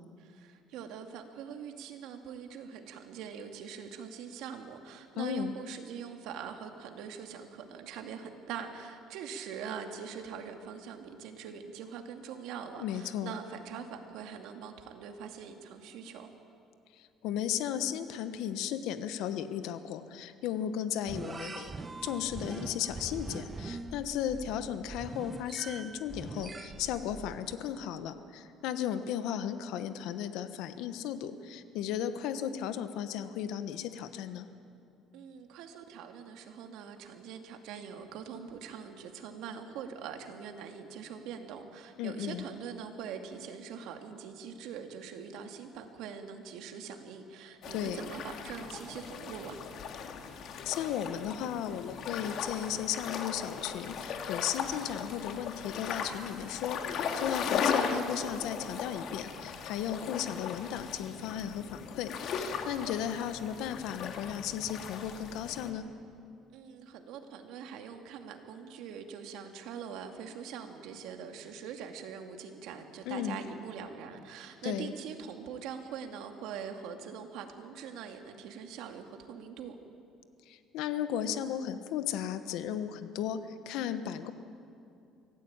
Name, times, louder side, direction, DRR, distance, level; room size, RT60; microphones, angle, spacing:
voice 1, 0.2-16.3 35.1-49.6 66.5-79.8, right 7 dB, 75° right, 5 dB, 2.4 m, -43 dB
voice 2, 5.2-5.5 12.8-13.3 17.0-21.7 22.0-34.5 42.0-42.4 47.7-48.0 50.6-65.9 73.1-73.4 74.6-74.9 80.5-83.4 83.6-84.3, left 10 dB, 80° left, 10 dB, 1.2 m, -35 dB
sound 1, 21.1-27.5, right 3 dB, 20° right, 1.0 m, -43 dB
sound 2, 47.6-65.7, left 6 dB, 60° left, 2.2 m, -37 dB
24.0 x 17.0 x 8.9 m, 2.6 s
cardioid pair, 130°, 0 cm